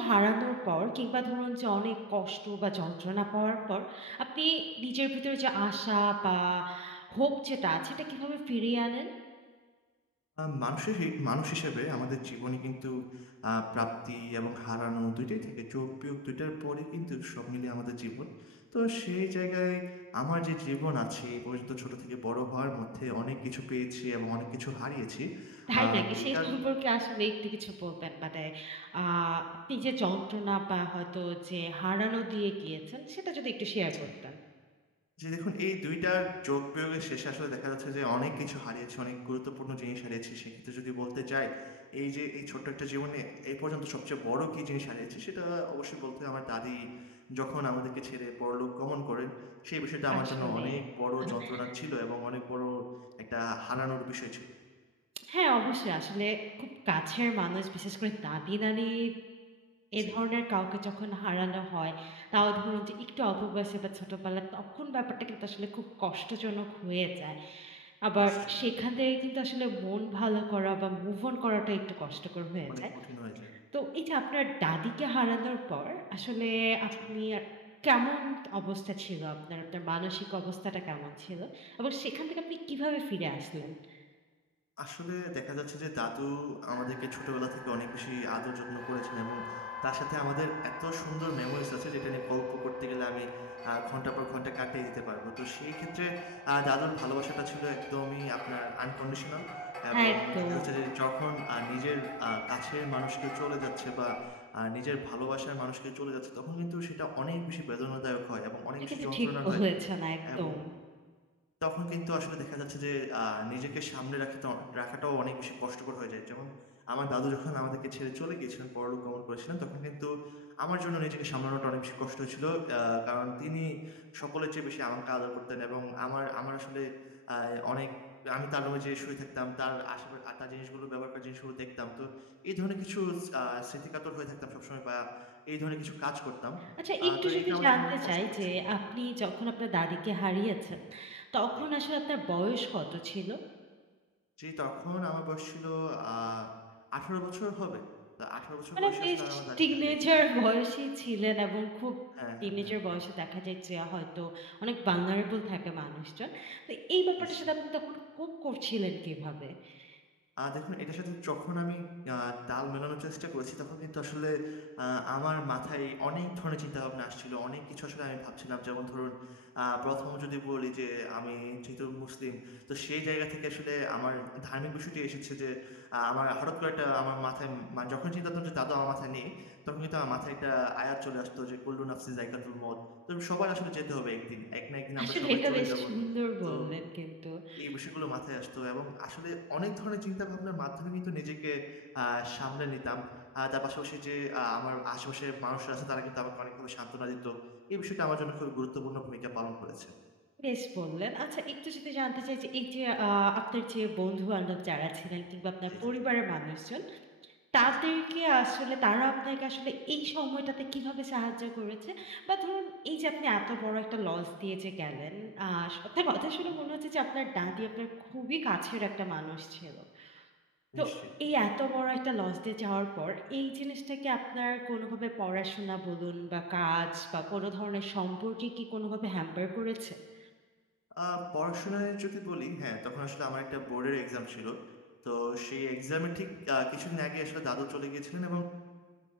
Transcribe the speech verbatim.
হারানোর পর কিংবা ধরুন যে অনেক কষ্ট বা যন্ত্রণা পাওয়ার পর আপনি নিজের ভিতরে যে আশা বা হোপ যেটা আছে এটা কিভাবে ফিরিয়ে আনেন? আ মানুষের হি মানুষ হিসেবে আমাদের জীবনে কিন্তু আ প্রাপ্তি এবং হারানো দুই টাই থাকে। যোগ-বিয়োগ দুই টার পরে কিন্তু সব মিলিয়ে আমাদের জীবন। তো সেই জায়গায় আমার যে জীবন আছে এ পর্যন্ত ছোট থেকে বড় হওয়ার মধ্যে অনেক কিছু পেয়েছি এবং অনেক কিছু হারিয়েছি। আ তাই নাকি? সেই এটার সম্পর্কে আসলে একটু কিছু বলবেন। মানে আ আপনি যে যন্ত্রণা বা হয়তো যে হারানো দিয়ে গিয়েছেন সেটা যদি একটু শেয়ার জি। করতেন। জি, দেখুন এই দুই টার যোগ বিয়োগের শেষে আসলে দেখা যাচ্ছে যে অনেক কিছু হারিয়েছি, অনেক গুরুত্বপূর্ণ জিনিস হারিয়েছি। সেক্ষেত্রে যদি বলতে চাই, এই যে এই ছোট্ট একটা জীবনে এই পর্যন্ত সবচেয়ে বড় কি জিনিস হারিয়েছি সেটা অবশ্যই বলতে হয় আমার দাদি যখন আমাদেরকে ছেড়ে পরলোক গমন করেন, সেই বিষয়টা আমার জন্য আসলেই। অনেক বড় যন্ত্রণার ছিল এবং অনেক বড় একটা হারানোর বিষয় ছিল। হ্যাঁ, অবশ্যই আসলে খুব কাছের মানুষ বিশেষ করে দাদি-নানি এ জি, ধরনের কাউকে যখন হারানো হয়, তাও ধরুন যে একটু অল্প বয়সে বা ছোটবেলায় তখন ব্যাপারটা কিন্তু আসলে খুব কষ্টজনক হয়ে যায়। আবার অবশ্যই। সেখান থেকে কিন্তু আসলে মন ভালো করা বা মুভ অন করাটা একটু কষ্টকর হয়ে অনেক যায়। কঠিন হয়ে যায়। তো এই যে আপনার দাদিকে হারানোর পর আসলে জি। আপনি আর কেমন অবস্থা ছিল আপনার? আপনার মানসিক অবস্থাটা কেমন ছিল? এবং সেখান থেকে আপনি কিভাবে ফিরে আসলেন? আসলে দেখা যাচ্ছে যে দাদু আমাদেরকে ছোটবেলা থেকে অনেক বেশি আদর যত্ন করেছেন এবং তার সাথে আমাদের এত সুন্দর মেমোরিজ আছে যেটা নিয়ে গল্প করতে গেলে আমি আ ঘন্টার পর ঘন্টা কাটিয়ে দিতে পারবো। তো সেই ক্ষেত্রে আ দাদুর ভালোবাসাটা ছিল একদমই আপনার আনকন্ডিশনাল এবং দেখা একদম। যাচ্ছে যে যখন আ নিজের আ কাছের মানুষ কেউ চলে যাচ্ছে বা আ নিজের ভালোবাসার মানুষ কেউ চলে যাচ্ছে তখন কিন্তু সেটা অনেক বেশি বেদনাদায়ক হয় এবং অনেক এটা বেশি কিন্তু ঠিক যন্ত্রণার হয় বলেছেন এবং একদম। তখন কিন্তু আসলে দেখা যাচ্ছে যে আ নিজেকে সামলে রাখাটা রাখাটাও অনেক বেশি কষ্টকর হয়ে যায়। যেমন আমার দাদু যখন আমাদেরকে ছেড়ে চলে গিয়েছিলেন, পরলোক গমন করেছিলেন, তখন কিন্তু আমার জন্য নিজেকে সামলানোটা অনেক বেশি কষ্ট হয়েছিল। আ কারণ তিনি সকলের চেয়ে বেশি আমাকে আদর করতেন এবং আমার আমার আসলে আ অনেক আমি তার রুমে যেয়ে শুয়ে থাকতাম। তার আশেপা আ তার জিনিসগুলো ব্যবহার করা জিনিসগুলো দেখতাম। তো এই ধরনের কিছু আ স্মৃতিকাতর হয়ে থাকতাম সবসময় বা এই ধরনের কিছু কাজ করতাম। আচ্ছা আ একটু তো যদি এটা আমার জন্য জানতে অনেক চাই কষ্ট যে ছিল। আপনি যখন আপনার দাদিকে হারিয়েছেন, জি। তখন আসলে আপনার বয়স কত ছিল? জি, তখন আমার বয়স ছিল আ আঠারো বছর হবে। তো আঠারো বছর মানে বয়সে বেশ আসলে আমি আমার দাদীকে হারিয়েছি। টিনেজার বয়সী ছিলেন এবং খুব হ্যাঁ, হ্যাঁ, হ্যাঁ। টিনেজার বয়সে দেখা যায় যে হয়তো অনেক vulnerable থাকে মানুষজন। তো এই ব্যাপারটার সাথে নিশ্চয়ই। আপনি তখন কোপ করছিলেন কিভাবে? আ দেখুন এটার সাথে যখন আমি আ তাল মেলানোর চেষ্টা করেছি তখন কিন্তু আসলে আ আমার মাথায় অনেক ধরনের চিন্তাভাবনা আসছিল। অনেক কিছু আসলে আমি ভাবছিলাম। যেমন ধরুন আ প্রথম যদি বলি যে আমি যেহেতু মুসলিম তো সেই জায়গা থেকে আসলে আমার ধার্মিক বিষয়টি এসেছে যে আ আমার হঠাৎ করে একটা আমার মাথায় মা যখন চিন্তা করতাম যে দাদু আমার মাথায় নেই, তখন কিন্তু আমার মাথায় একটা আয়াত চলে আসতো যে কুল্লু নাফসিন যায়কাতুল মউত। তো সবার আসলে যেতে হবে একদিন। এক না একদিন আমরা আসলে সবাই এটা চলে বেশ যাব। সুন্দর তো বললেন কিন্তু। এই বিষয়গুলো মাথায় আসতো এবং আসলে অনেক ধরনের চিন্তাভাবনার মাধ্যমে কিন্তু নিজেকে আ সামলে নিতাম। আ তার পাশাপাশি যে আ আমার আশেপাশের মানুষরা আছে তারা কিন্তু আমাকে অনেকভাবে সান্ত্বনা দিত। এই বিষয়টা আমার জন্য খুবই গুরুত্বপূর্ণ ভূমিকা পালন করেছে। বেশ বললেন। আচ্ছা একটু যদি জানতে চাই যে এই যে আ আপনার যে বন্ধু-বান্ধব যারা ছিলেন কিংবা আপনার জি, জি, পরিবারের মানুষজন, জি। তাদেরকে আসলে তারা আপনাকে আসলে এই সময়টাতে কিভাবে সাহায্য করেছে? বা ধরুন এই যে আপনি এত বড় একটা লস দিয়ে যে গেলেন, আ আপনার কথা শুনে মনে হচ্ছে যে আপনার দাদি আপনার খুবই কাছের একটা মানুষ ছিল। তো নিশ্চয়ই। এই এত বড় একটা লস দিয়ে যাওয়ার পর এই জিনিসটা কি আপনার কোনোভাবে পড়াশোনা বলুন বা কাজ বা কোনো ধরনের সম্পর্কে কি কোনোভাবে হ্যাম্পার করেছে? আ পড়াশোনায় যদি বলি, হ্যাঁ, তখন আসলে আমার একটা বোর্ডের এক্সাম ছিল। তো সেই এক্সামের ঠিক আ কিছুদিন আগে আসলে দাদু চলে গিয়েছিলেন এবং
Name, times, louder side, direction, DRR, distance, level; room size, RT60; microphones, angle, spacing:
voice 1, 0.0-9.1 25.7-29.4 29.7-34.4 50.1-50.8 51.2-51.5 55.3-59.1 59.9-62.8 63.2-72.9 73.4-77.4 77.8-83.7 99.9-100.7 108.9-110.7 136.8-143.4 148.8-151.9 152.4-160.0 185.0-187.7 200.4-207.0 207.5-220.2 220.8-220.9 221.2-230.0, right 2 dB, 30° right, 6 dB, 1.0 m, -32 dB
voice 2, 10.4-18.3 18.7-26.6 34.0-34.1 35.2-41.5 41.9-49.3 49.6-52.8 53.3-54.5 60.0-60.2 68.2-68.3 72.7-72.8 73.1-73.5 84.8-89.4 89.8-99.4 99.8-109.6 110.2-110.6 111.6-116.5 116.9-120.2 120.6-126.9 127.3-127.9 128.2-132.1 132.4-135.1 135.5-136.6 137.0-137.9 138.5-138.6 141.6-141.7 144.4-146.5 146.9-147.8 148.2-149.6 152.2-152.8 160.4-182.8 183.1-185.9 186.5-186.8 187.5-191.6 191.9-193.0 193.3-197.3 197.7-199.9 205.7-205.9 220.7-221.0 231.0-234.6 235.0-238.4, left 3 dB, 80° left, 6 dB, 1.4 m, -35 dB
sound 1, 86.7-104.2, left 1 dB, 5° left, 2.7 m, -43 dB
17.0 x 11.0 x 6.8 m, 1.5 s
head